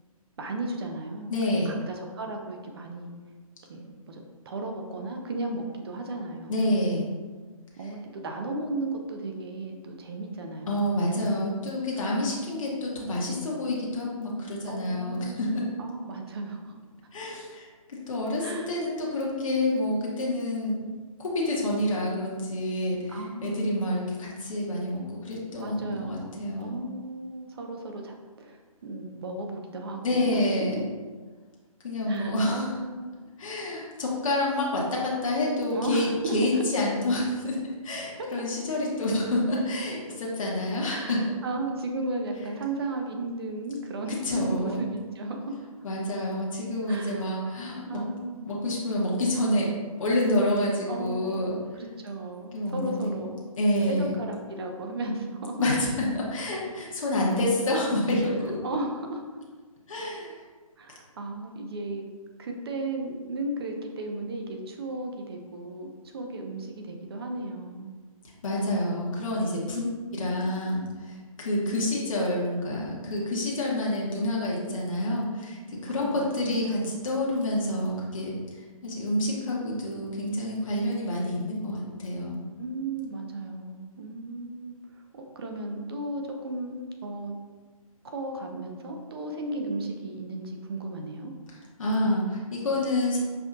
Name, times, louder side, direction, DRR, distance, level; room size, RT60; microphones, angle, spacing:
voice 1, 0.4-1.3 1.6-3.1 3.7-6.7 7.8-10.9 14.7-15.4 15.8-16.8 18.4-18.7 23.1-24.0 25.6-30.7 32.1-33.1 35.7-36.7 38.2-38.4 40.1-40.2 40.9-44.2 44.5-45.5 46.9-47.3 47.9-48.5 50.9-51.4 51.7-53.4 53.9-55.6 58.6-59.2 60.8-62.1 62.4-67.9 69.7-70.6 75.9-77.0 82.6-84.7 85.1-87.3 88.0-91.3, right 2 dB, 40° right, 3 dB, 0.5 m, -35 dB
voice 2, 1.3-1.7 6.5-7.1 7.8-7.9 10.7-15.7 17.1-20.8 21.2-26.8 30.0-30.8 31.8-32.7 33.4-41.2 44.2-44.8 45.8-48.0 48.4-49.7 50.0-51.5 52.5-53.1 53.6-54.2 55.6-58.6 59.9-60.4 68.4-78.3 78.8-82.4 91.5-93.2, left 1 dB, 60° left, -4 dB, 1.1 m, -28 dB
5.6 x 2.7 x 2.4 m, 1.4 s
hypercardioid pair, 160°, 19 cm